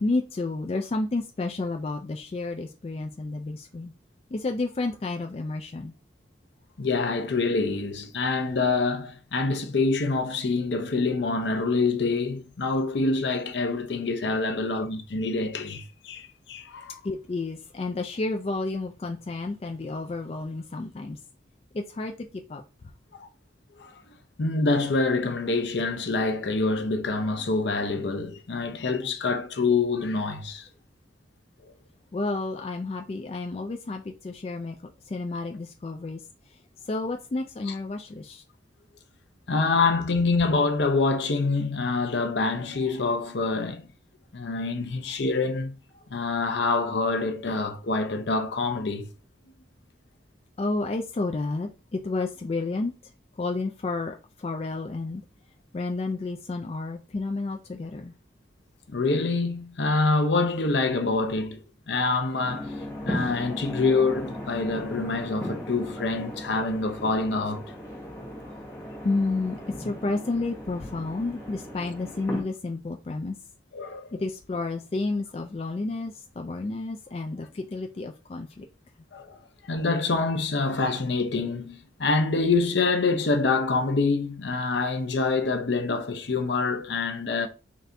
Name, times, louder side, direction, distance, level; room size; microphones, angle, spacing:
voice 1, 0.0-3.9 4.3-5.9 17.0-21.2 21.7-22.1 22.5-22.6 32.1-34.8 35.1-36.2 36.9-38.4 50.6-52.9 53.4-55.2 55.7-58.1 68.4-68.5 69.0-73.3 74.1-78.7, left 3 dB, 30° left, 0.3 m, -31 dB
voice 2, 6.8-17.0 23.1-23.3 23.8-23.9 24.4-30.7 37.7-37.8 39.5-43.9 44.3-45.8 46.1-49.1 58.9-62.8 63.1-67.6 73.7-74.1 79.1-87.5, left 3 dB, 70° left, 0.6 m, -26 dB
sound 1, 62.4-72.4, equal, 15° left, 0.9 m, -37 dB
4.0 x 2.6 x 3.3 m
head